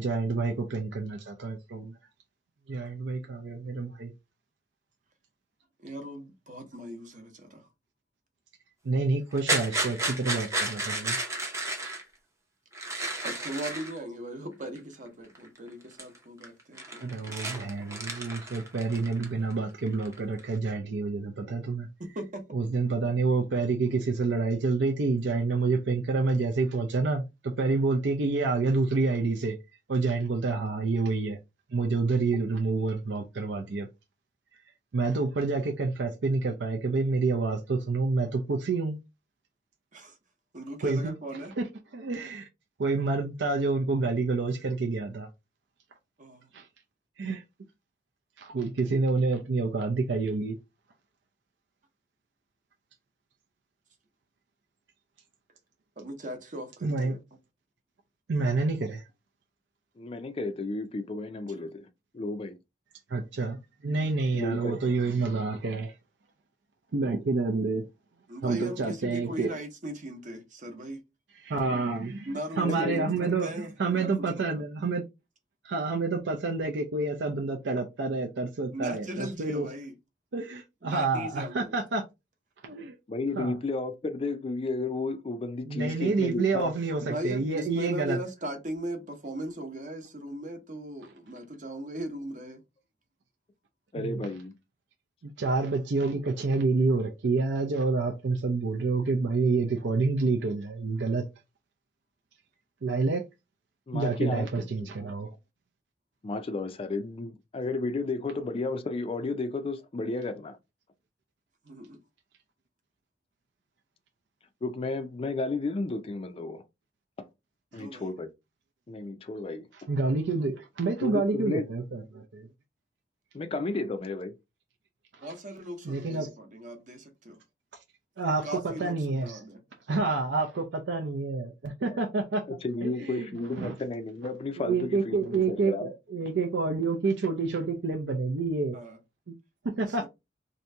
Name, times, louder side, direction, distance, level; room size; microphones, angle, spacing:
voice 1, 0.0-2.0 2.7-4.1 8.8-11.2 17.0-21.9 22.5-29.6 29.9-31.4 31.7-33.9 34.9-39.0 40.8-41.1 41.6-41.7 41.9-42.5 42.8-45.3 46.5-46.6 47.2-47.4 48.4-50.6 56.8-57.2 58.3-59.0 63.1-65.9 66.9-67.8 68.4-69.5 71.4-75.0 75.6-79.7 80.3-82.0 82.6-82.9 83.4-83.6 85.6-88.2 94.0-94.2 95.2-101.2 102.8-103.2 103.9-105.3 119.9-122.5 125.8-126.3 128.2-129.4 129.9-132.4 132.8-133.3 133.6-133.7 134.6-138.8 139.8-140.1, right 3 dB, 70° right, 0.5 m, -28 dB
voice 2, 5.8-7.7 13.2-17.7 18.1-18.2 22.0-22.4 39.9-40.2 40.5-41.5 46.2-46.5 56.0-57.2 61.6-61.7 68.3-71.0 72.3-74.6 78.7-80.0 80.8-81.8 87.0-92.6 111.6-112.0 117.7-118.1 125.2-127.4 128.4-129.6 138.7-139.0 139.9-140.1, equal, 45° right, 0.8 m, -38 dB
hazelnuts in a cylindric plastic box, 9.3-12.0 12.7-14.0 14.7-14.8 15.3-15.7 16.0-16.2 16.4-19.5 19.9-20.6, right 2 dB, 15° right, 0.6 m, -32 dB
voice 3, 60.0-61.9 62.1-62.6 64.3-64.8 72.6-73.2 83.1-86.7 93.9-94.5 103.9-104.7 106.2-110.6 114.6-116.6 117.2-117.3 117.7-118.3 118.9-119.7 121.0-121.7 123.3-124.3 132.5-135.9, left 3 dB, 30° left, 0.4 m, -33 dB
2.8 x 2.6 x 3.3 m
head